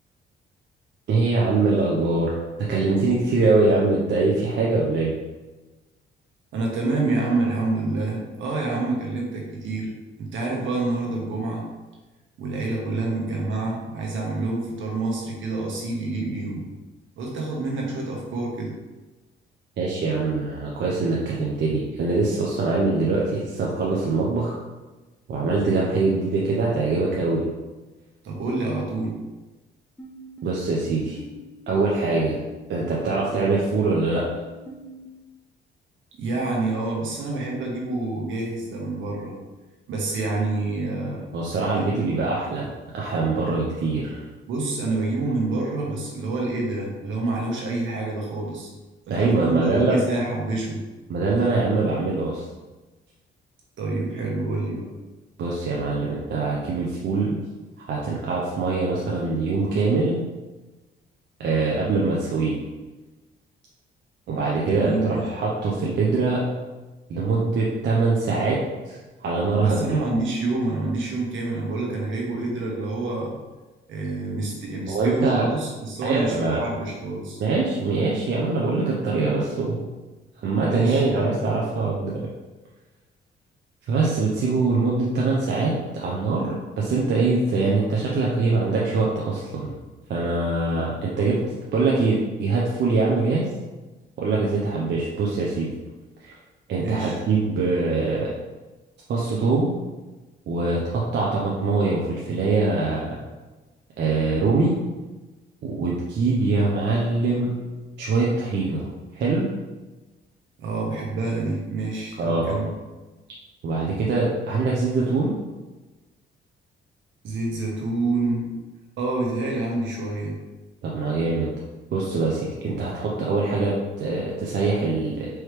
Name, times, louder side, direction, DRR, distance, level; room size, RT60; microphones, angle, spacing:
voice 1, 1.1-2.3 2.7-5.1 19.8-24.6 25.3-27.4 30.4-31.2 31.7-32.4 32.7-34.3 41.3-42.7 42.9-44.2 49.1-50.0 51.1-52.4 55.4-57.4 57.9-60.2 61.4-62.5 64.3-66.4 67.1-70.0 74.9-75.5 76.0-76.6 77.4-79.8 80.4-82.1 83.9-89.7 90.1-93.5 94.2-95.7 96.2-96.3 96.7-98.3 99.1-99.7 100.5-103.1 104.0-104.7 105.6-107.6 108.0-109.5 112.2-112.5 113.6-115.3 120.8-121.5 121.9-125.3, right 3 dB, 60° right, -4 dB, 0.8 m, -23 dB
voice 2, 6.5-9.9 10.2-11.7 12.4-16.7 17.2-18.8 28.2-29.1 36.1-39.3 39.9-41.3 41.7-42.1 44.5-48.7 49.1-50.8 53.8-54.9 64.7-65.4 69.6-73.3 73.9-77.4 80.6-81.6 96.7-97.2 110.6-112.7 117.2-118.5 119.0-120.3, right 2 dB, 75° right, -2 dB, 1.2 m, -27 dB
sound 1, 30.0-35.1, right 1 dB, 10° left, 0.8 m, -43 dB
4.6 x 3.2 x 3.2 m, 1.2 s
cardioid pair, 90°, 20 cm